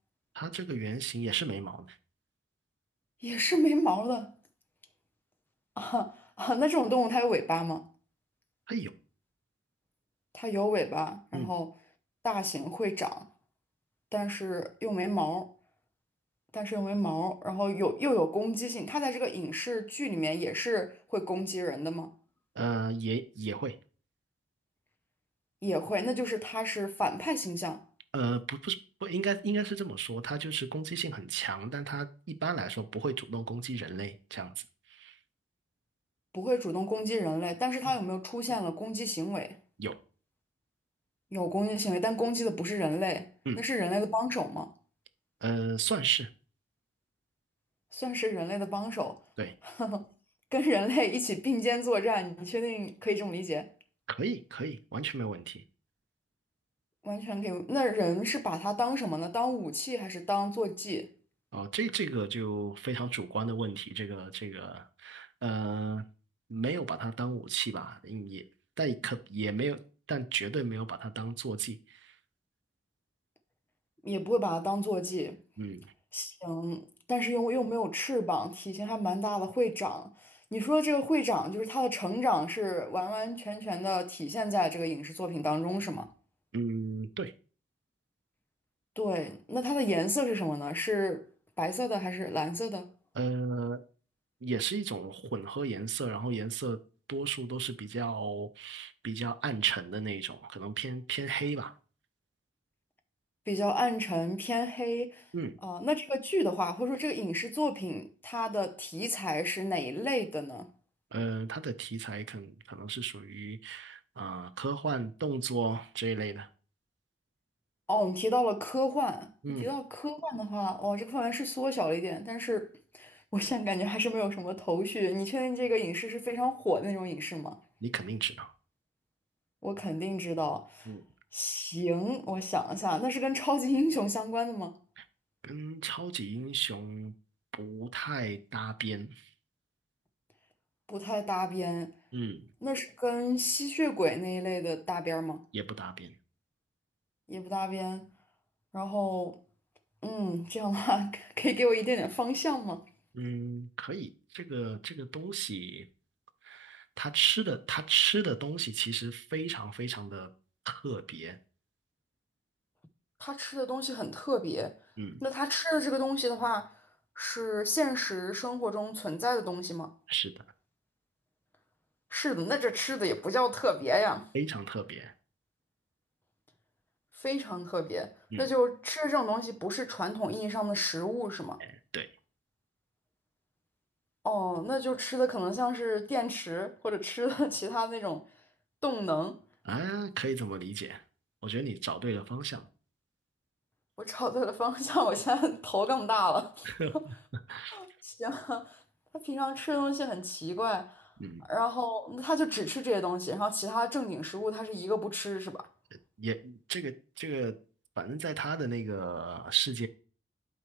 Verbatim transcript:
它这个圆形也是没毛的。也是没毛的啊啊！那这种动物它有尾巴吗？它有。它有尾巴，然嗯，后大型会长，但是又没毛，但是又没毛，然后有又有攻击性。它在这个影视剧里面也是会攻击人的吗？呃，也也会。也会，那就是它是反派形象。呃，不不是不应该应该是这么说，它就是攻击性很强，但它一般来说不会主动攻击人类这样子。不会主动攻击人类，但是它有没有出现了攻击行为？有。有攻击行为，但攻击的不是人类，那嗯，是人类的帮手吗？呃，算是。算是人类的帮手，对。跟人类一起并肩作战，你确定可以这么理解？可以可以，完全没有问题。完全可以。那人是把它当什么呢？当武器还是当坐骑？哦，这这个就非常主观的问题，这个这个，呃，没有把它当武器吧，嗯也，但可也没有，但绝对没有把它当坐骑。也不会把它当坐骑。嗯。行，但是又又没有翅膀，体型还蛮大的，会长。你说这个会长，就是他的成长是完完全全的体现在这个影视作品当中，是吗？嗯，对。对，那它的颜色是什么呢？是白色的还是蓝色的？呃，也是一种混合颜色，然后颜色多数都是比较比较暗沉的那种，可能偏偏黑吧。比较暗沉偏黑。嗯。啊、那这个剧的话，或者说这个影视作品，它的题材是哪一类的呢？呃，它的题材可能可能是属于啊、科幻、动作这一类的。哦，你提到了科幻，你提嗯。到科幻的话，哦，这个范围是缩小了一点，但是我现在感觉还是没有什么头绪。你确定这个影视是非常火的那种影视吗？你肯定知道。我肯定知道。嗯。行，我想一下，那是跟超级英雄相关的吗？跟超级英雄不太搭边。不太搭边。嗯。那是跟吸血鬼那一类的搭边儿吗？也不搭边。也不搭边。然后，嗯，这样的话，可以给我一点点方向吗？嗯，可以。这个这个东西，它吃的它吃的东西其实非常非常的特别。他吃的东西很特别。嗯。那他吃的这个东西的话，是现实生活中存在的东西吗？是的。是的，那这吃的也不叫特别呀，非常特别。非常特别。那嗯。就吃这种东西不是传统意义上的食物是吗？对。哦，那就吃的可能像是电池或者吃的其他那种动能。啊，可以这么理解。我觉得你找对了方向。我找对了方向，我现在头更大了。行，他平常吃的东西很奇怪，嗯。然后他就只吃这些东西，然后其他正经食物他是一个不吃，是吧？也这个这个，反正在他的那个世界。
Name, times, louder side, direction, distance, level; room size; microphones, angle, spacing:
voice 1, 0.3-2.0 8.7-8.9 11.3-11.5 22.6-23.8 28.1-34.6 34.9-35.2 39.8-40.0 43.5-43.6 45.4-46.3 49.4-49.5 54.2-55.6 61.5-66.0 66.5-68.4 68.8-69.8 70.1-72.1 75.6-75.9 86.5-87.3 93.1-93.8 94.4-96.8 97.1-101.7 105.3-105.6 111.1-116.5 119.4-119.7 127.8-128.5 130.9-131.0 135.0-135.1 135.4-137.1 137.6-139.3 142.1-142.5 145.5-146.1 153.1-155.9 156.4-160.3 160.7-161.4 165.0-165.2 170.1-170.3 174.3-175.1 178.3-178.5 181.6-182.1 189.6-191.0 191.4-192.7 196.6-197.1 197.5-197.8 201.2-201.4 206.2-207.6 208.0-209.9, right 5 dB, 80° right, 0.6 m, -34 dB
voice 2, 3.2-4.3 5.8-7.8 10.3-11.7 12.2-13.2 14.1-15.5 16.5-22.1 25.6-27.8 36.3-39.5 41.3-43.3 43.6-44.7 47.9-49.2 49.8-50.0 50.5-53.7 57.0-61.1 74.0-75.4 76.1-76.8 77.1-86.1 89.0-91.2 91.6-92.9 103.5-105.2 105.6-110.7 117.9-119.3 119.6-122.7 123.0-127.6 129.6-130.9 131.3-134.7 140.9-141.9 142.6-145.4 147.3-148.1 148.7-149.4 150.0-152.8 163.2-164.7 165.2-166.7 167.2-169.9 172.1-174.3 177.2-178.1 178.4-181.6 184.2-188.2 188.8-189.4 194.0-196.7 197.7-198.8 199.1-200.9 201.5-205.6, left 1 dB, 10° left, 0.8 m, -31 dB
11.5 x 4.8 x 3.1 m
head